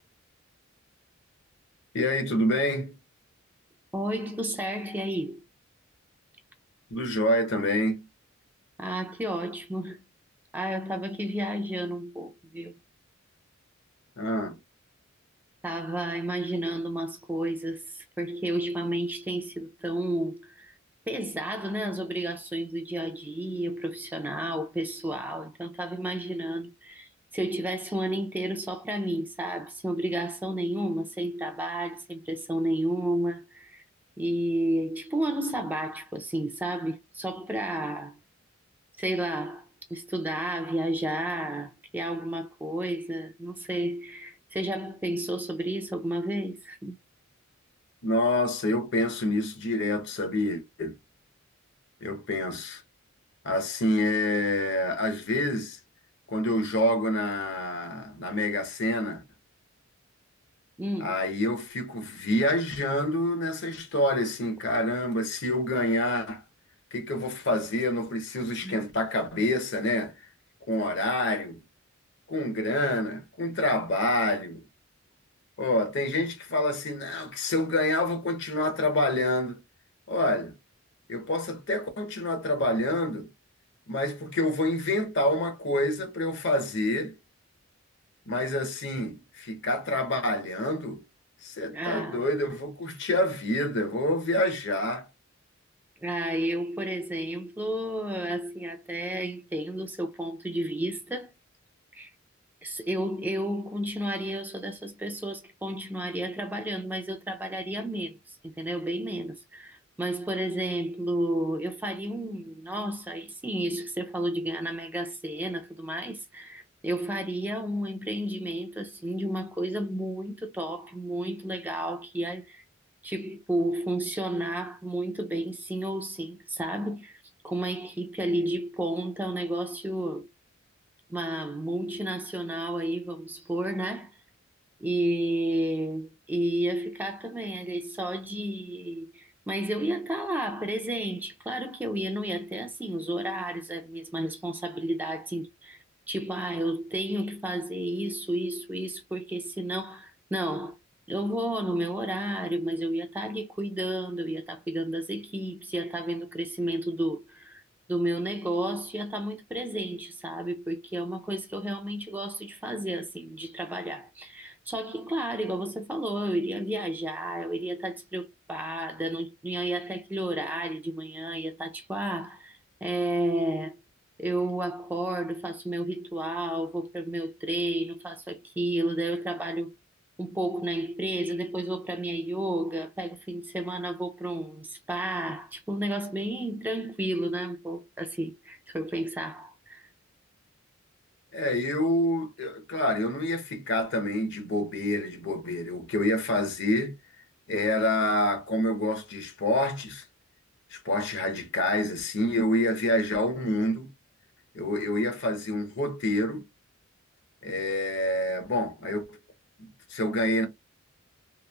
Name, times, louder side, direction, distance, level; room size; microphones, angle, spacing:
voice 1, 1.9-3.0 6.9-8.0 14.2-14.6 48.0-50.9 52.0-52.8 53.4-55.8 56.3-59.2 61.0-66.4 66.9-70.1 70.7-71.6 72.3-74.6 75.6-79.6 80.1-80.5 81.1-83.3 83.9-87.1 88.3-91.0 91.4-95.0 191.3-196.9 197.5-200.0 200.7-203.9 204.5-206.4 207.4-209.2 209.6-210.5, left 1 dB, 60° left, 0.7 m, -27 dB
voice 2, 3.9-5.4 8.8-10.0 10.5-12.8 15.6-20.8 21.1-33.8 34.2-38.2 39.0-46.9 60.8-61.2 68.6-68.8 91.7-92.3 96.0-101.3 101.9-102.1 102.6-122.6 123.0-130.3 131.1-134.2 134.8-150.8 151.1-157.6 157.9-173.8 174.2-179.7 180.2-189.9, right 1 dB, 10° right, 0.4 m, -32 dB
2.9 x 2.7 x 2.2 m
head